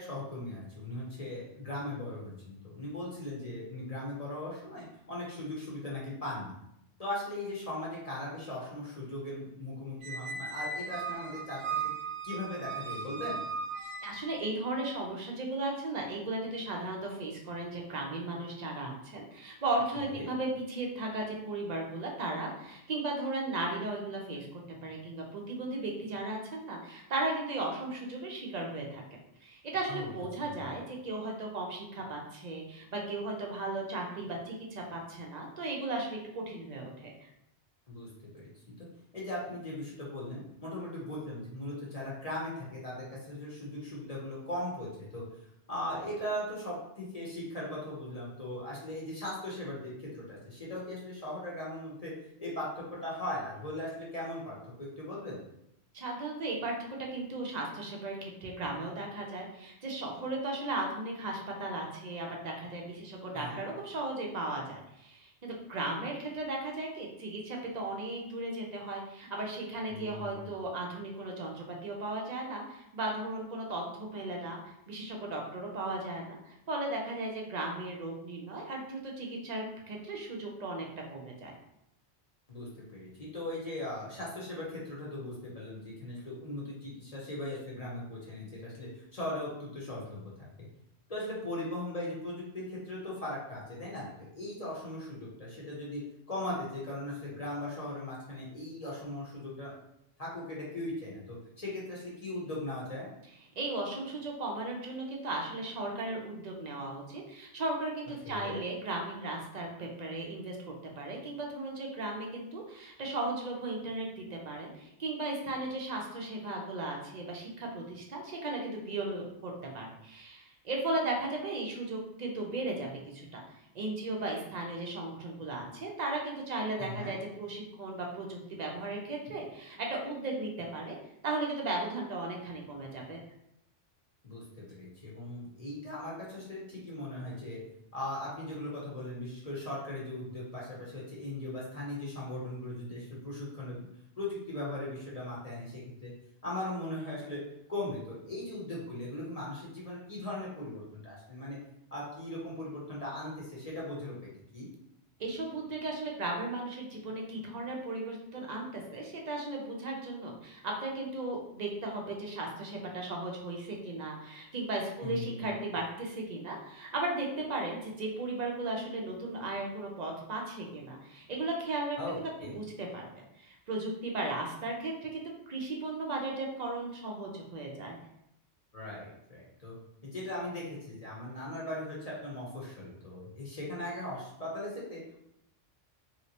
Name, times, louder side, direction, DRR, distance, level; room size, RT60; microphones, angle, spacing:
voice 1, 0.0-6.5 7.0-11.8 12.2-13.4 20.1-20.3 29.9-30.1 30.4-30.6 37.9-38.5 38.8-38.9 39.1-45.2 45.7-52.1 52.4-55.4 63.3-63.6 69.9-70.5 82.5-90.2 91.1-94.1 94.3-99.7 100.2-103.1 108.3-108.6 126.8-127.1 134.2-137.6 137.9-143.8 144.2-146.1 146.4-147.4 147.7-151.6 151.9-154.2 154.5-154.7 165.0-165.5 172.0-172.6 178.7-179.7 180.0-185.2, left 1 dB, 35° left, -5 dB, 0.8 m, -39 dB
Squeak, 10.0-14.5, right 5 dB, 65° right, 0.9 m, -37 dB
voice 2, 14.0-37.3 55.9-81.5 103.6-131.0 131.2-133.2 155.2-173.1 173.3-178.0, right 2 dB, 45° right, 0 dB, 0.6 m, -36 dB
3.1 x 2.8 x 2.8 m, 0.79 s
omnidirectional pair, 1.2 m